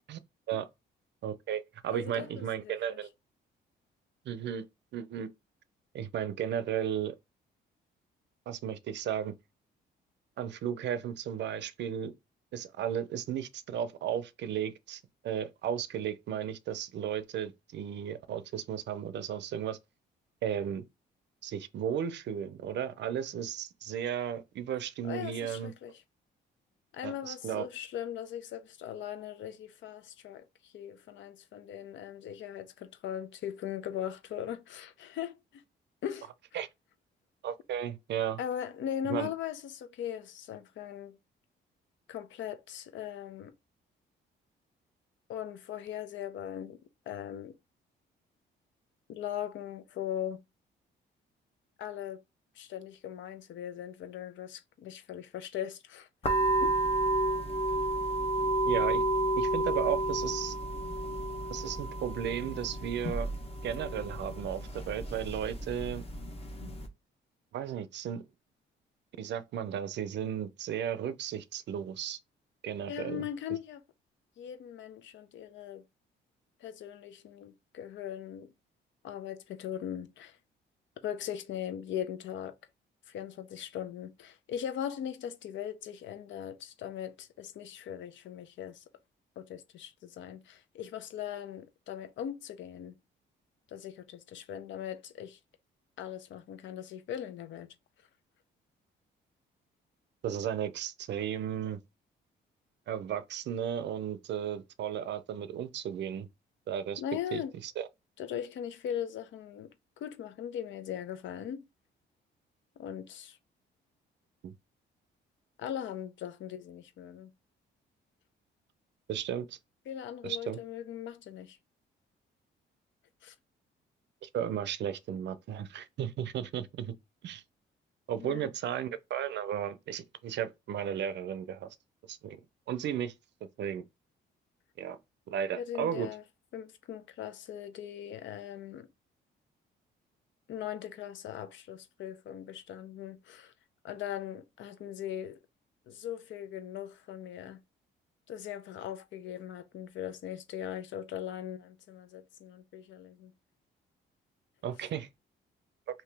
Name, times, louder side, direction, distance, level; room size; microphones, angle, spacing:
voice 1, 1.2-3.1 4.3-4.6 4.9-5.3 5.9-7.1 8.5-9.3 10.4-12.1 12.5-19.8 20.4-20.8 21.4-25.7 27.0-27.7 36.5-36.7 37.4-38.4 39.1-39.3 58.7-59.0 59.4-60.6 61.5-63.3 63.6-66.0 67.5-68.2 69.2-72.2 72.6-73.2 100.2-101.8 102.9-106.3 106.7-107.0 107.3-107.9 114.4-114.5 119.1-119.6 120.2-120.6 124.2-126.9 127.2-127.4 128.1-131.7 132.1-132.4 132.7-133.1 133.6-133.8 134.8-135.0 135.3-136.1 154.6-155.1, right 9 dB, 60° right, 0.5 m, -34 dB
voice 2, 1.9-3.0 25.0-26.0 26.9-35.6 36.0-36.3 38.4-41.2 42.1-43.5 45.3-46.8 47.1-47.6 49.1-50.4 51.8-52.2 52.6-56.1 56.6-56.7 72.9-73.8 74.4-75.8 76.6-78.5 79.0-80.4 81.0-82.5 83.1-88.8 89.4-93.0 93.7-95.4 96.0-97.7 107.0-107.5 108.2-111.6 112.8-113.4 115.6-117.3 119.9-121.6 123.2-123.3 128.2-128.5 135.6-136.2 136.5-138.9 140.5-143.5 143.8-145.4 145.9-147.6 148.3-153.3, left 10 dB, 70° left, 0.6 m, -39 dB
sound 1, 56.2-66.9, right 2 dB, 30° left, 0.8 m, -31 dB
2.9 x 2.7 x 3.3 m
cardioid pair, 90°, 20 cm